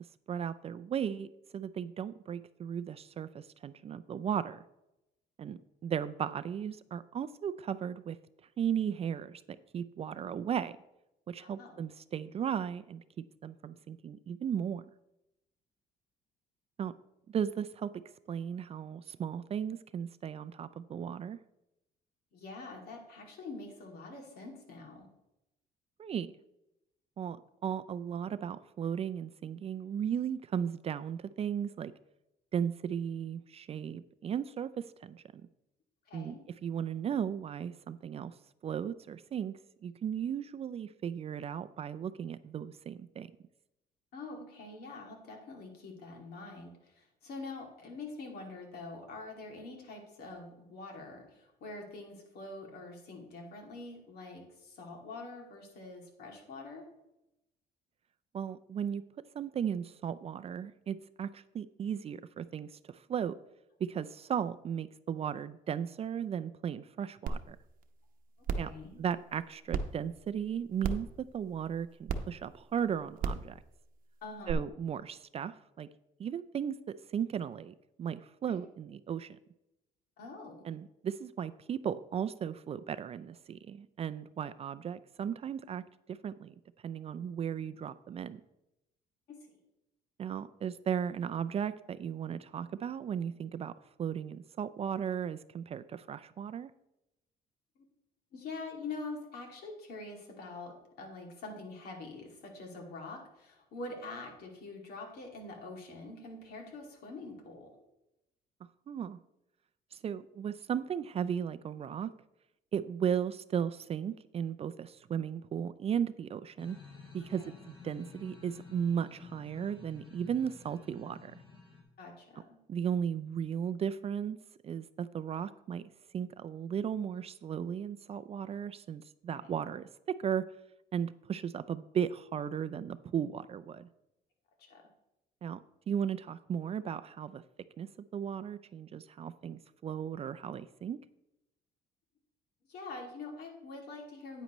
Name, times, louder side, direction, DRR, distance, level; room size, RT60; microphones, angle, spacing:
voice 1, 0.3-1.3 1.5-4.6 5.4-8.2 8.6-9.4 9.7-10.7 11.3-14.8 16.8-16.9 17.3-18.0 18.3-21.4 26.0-26.3 27.2-27.4 27.6-31.9 32.5-35.4 36.1-36.3 36.6-38.3 38.6-43.3 58.3-59.0 59.3-63.4 63.8-67.6 68.6-68.7 69.0-73.6 74.5-75.9 76.2-79.4 80.6-85.8 86.1-86.5 86.8-88.4 90.2-93.7 94.0-96.7 108.9-109.2 109.9-112.1 112.7-116.8 117.1-121.3 122.7-124.4 124.6-125.8 126.1-130.5 130.9-133.9 135.4-135.6 135.9-137.4 137.8-141.0, right 8 dB, 35° right, 14 dB, 0.4 m, -36 dB
voice 2, 11.4-11.8 22.3-25.1 36.1-36.4 44.1-56.9 68.5-69.0 74.2-74.7 78.5-78.6 80.2-80.7 89.3-89.4 98.3-107.7 117.2-117.6 122.0-122.6 129.4-129.6 134.6-134.9 142.7-144.4, left 3 dB, 70° left, 1 dB, 2.5 m, -45 dB
sound 1, 67.3-67.4 67.8-67.9 68.4-68.7 69.7-69.8 70.8-71.1 72.1-72.2 73.2-73.4 74.5-74.6, right 6 dB, 55° right, 0.8 m, -32 dB
sound 2, 116.6-121.8, left 4 dB, 30° left, 3.3 m, -52 dB
9.5 x 9.1 x 3.1 m, 0.89 s
cardioid pair, 110°, 17 cm